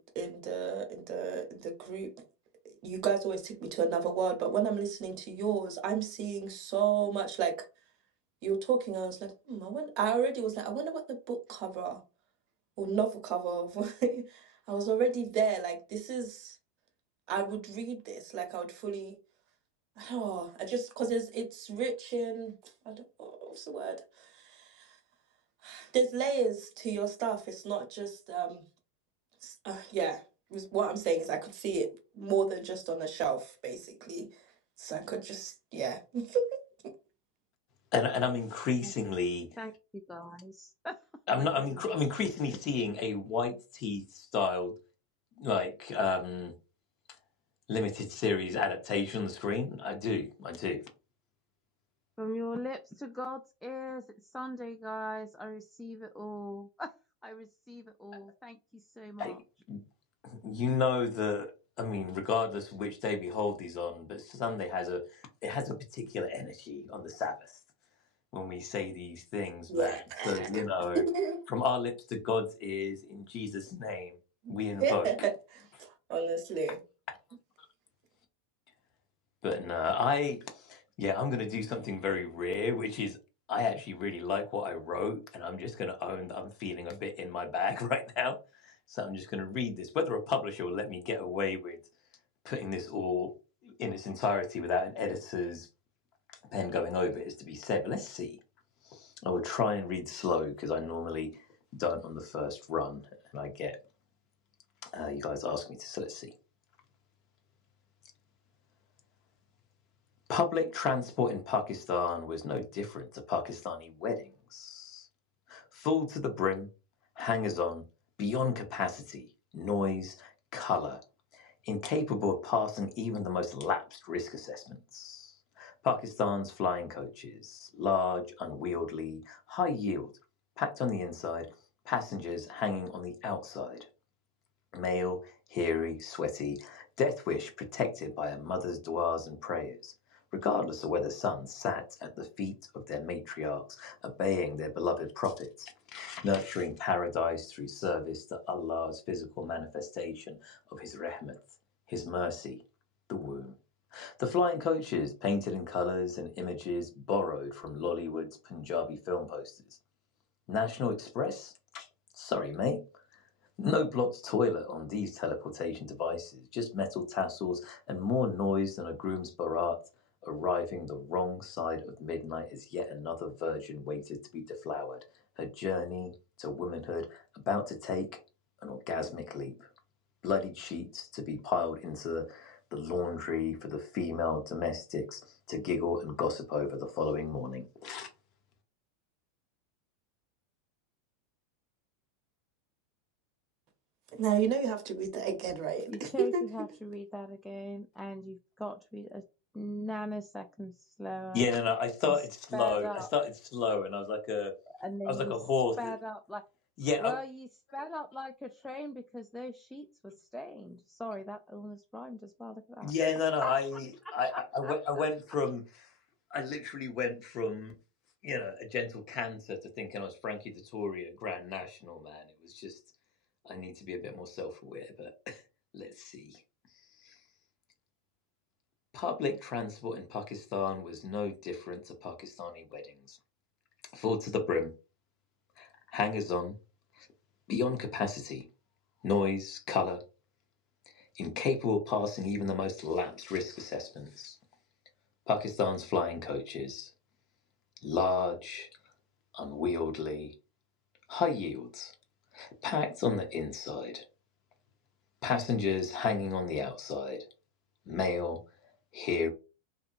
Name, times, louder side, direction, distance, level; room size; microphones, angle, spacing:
voice 1, 0.0-2.1 2.6-7.7 8.4-12.0 12.8-16.6 17.3-19.2 20.0-22.5 22.9-24.9 25.6-28.6 29.4-30.2 30.5-34.3 34.8-36.9 69.7-70.6 70.9-71.4 74.4-76.8 194.2-196.4, right 6 dB, 55° right, 0.7 m, -33 dB
voice 2, 37.9-39.5 41.3-44.7 45.4-46.5 47.7-50.8 59.2-59.4 59.7-59.8 60.2-67.3 68.3-70.0 70.2-71.0 71.5-74.1 74.5-75.1 79.4-83.2 83.5-88.4 88.9-91.8 92.4-93.3 93.6-95.7 96.5-98.4 98.8-101.4 101.7-103.0 103.3-103.8 104.8-106.3 110.3-115.1 115.5-116.7 117.2-117.8 118.2-119.3 119.5-121.0 121.3-130.1 130.6-131.5 131.9-133.9 134.7-139.9 140.3-151.4 151.9-152.6 153.1-153.6 153.9-159.6 160.5-161.9 162.2-162.8 163.6-169.8 170.2-175.0 175.4-176.1 176.4-178.2 178.6-179.7 180.2-188.1 201.3-204.5 205.1-205.9 206.8-207.1 212.8-213.9 214.1-215.6 216.3-217.7 218.2-222.8 223.4-225.4 225.7-226.4 227.0-227.1 228.9-233.2 233.9-234.7 235.6-236.5 237.0-237.1 237.5-238.5 239.0-240.0 241.0-244.4 245.3-246.9 247.8-248.7 249.3-250.3 251.1-251.9 252.3-254.0 255.2-257.3 257.9-258.4 258.9-259.3, left 5 dB, 50° left, 0.8 m, -33 dB
voice 3, 40.1-42.0 52.2-56.9 57.2-59.4 195.9-199.2 199.5-201.5 202.1-202.2 202.5-203.1 204.8-205.4 205.8-206.4 207.0-212.9 213.4-213.8 214.3-215.0, left 1 dB, 5° left, 0.3 m, -41 dB
2.6 x 2.5 x 2.5 m
hypercardioid pair, 105°, 0 cm